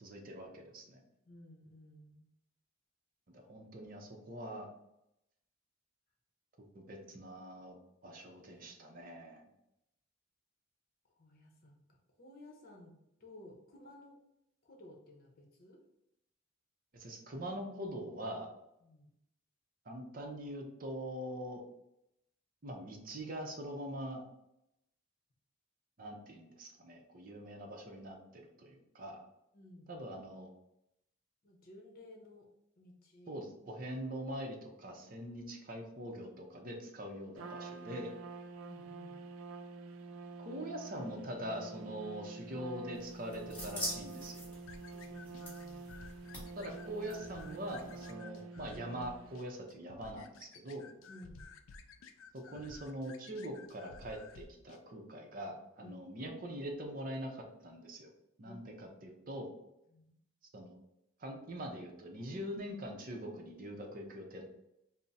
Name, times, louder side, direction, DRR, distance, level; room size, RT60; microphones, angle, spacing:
voice 1, 0.0-1.0 3.3-4.7 6.7-7.8 8.0-9.5 16.9-18.5 19.8-21.6 22.6-24.2 26.0-29.2 29.9-30.5 33.3-38.1 40.4-44.5 46.6-50.9 52.3-58.1 58.4-59.5 60.5-60.7 61.2-64.4, equal, 40° right, 2 dB, 0.6 m, -43 dB
voice 2, 1.2-2.3 11.1-12.9 13.2-14.2 14.6-15.8 18.8-19.1 29.5-29.9 31.4-32.5 32.8-33.4 38.6-39.2 44.8-46.0 51.1-51.4 55.8-56.0 58.4-58.6 58.8-58.9 59.9-60.2, left 1 dB, 45° left, 1 dB, 0.7 m, -55 dB
Trumpet, 37.4-49.5, right 3 dB, 80° right, 0.3 m, -48 dB
sound 1, 42.9-48.1, equal, 10° left, 1.2 m, -46 dB
sound 2, 44.7-54.8, left 4 dB, 75° left, 0.3 m, -55 dB
3.5 x 2.0 x 4.0 m, 0.82 s
head